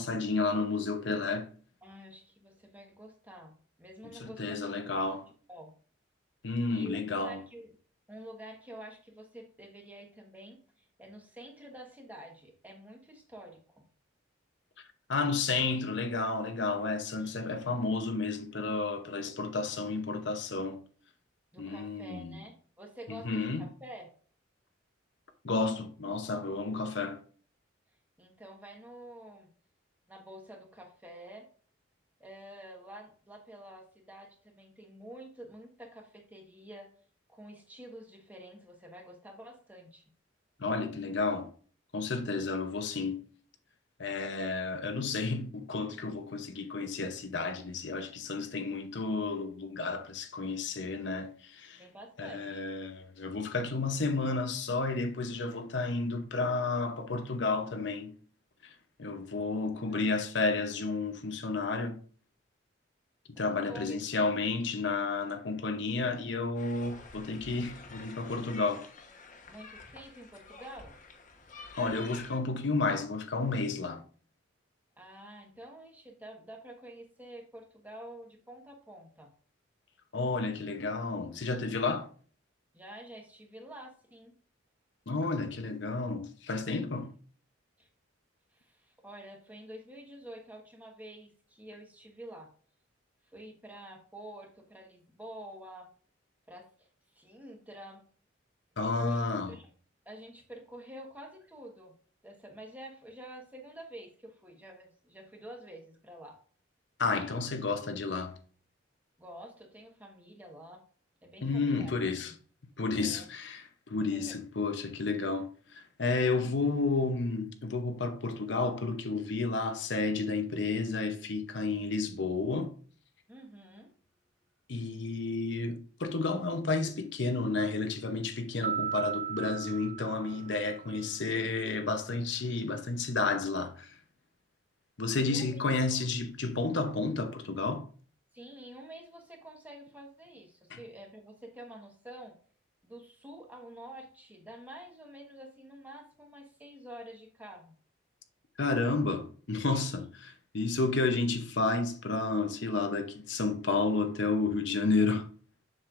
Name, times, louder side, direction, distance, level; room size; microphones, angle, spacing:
voice 1, 0.0-1.5 4.1-5.2 6.4-7.4 15.1-20.8 21.6-22.4 23.1-23.6 25.4-27.2 40.6-41.5 41.9-43.2 44.0-51.8 52.2-58.1 58.6-62.0 63.4-68.9 71.8-74.0 80.1-82.1 85.1-87.1 98.8-99.5 107.0-108.3 111.4-112.3 112.8-122.7 124.7-134.0 135.0-137.9 140.7-140.8 148.6-155.3, left 3 dB, 60° left, 0.7 m, -31 dB
voice 2, 1.8-4.8 5.5-5.7 6.7-7.7 8.1-13.8 17.2-17.3 21.5-24.1 28.2-29.5 30.1-31.5 32.2-36.9 37.3-40.0 51.8-52.6 59.7-60.0 63.3-64.0 69.5-71.0 75.0-79.3 82.7-84.3 87.8-87.9 88.5-92.5 93.2-95.9 96.5-96.9 97.1-98.0 98.9-99.7 100.0-101.9 102.2-106.4 109.2-110.8 111.2-112.3 112.9-113.3 114.0-114.4 123.3-123.9 130.9-131.5 135.2-135.6 138.3-142.4 142.8-147.7 149.9-150.0, right 1 dB, 10° right, 1.3 m, -48 dB
sound 1, 66.6-72.4, left 4 dB, 40° left, 1.1 m, -49 dB
sound 2, 128.6-131.2, right 8 dB, 40° right, 0.3 m, -36 dB
7.4 x 6.4 x 2.5 m
head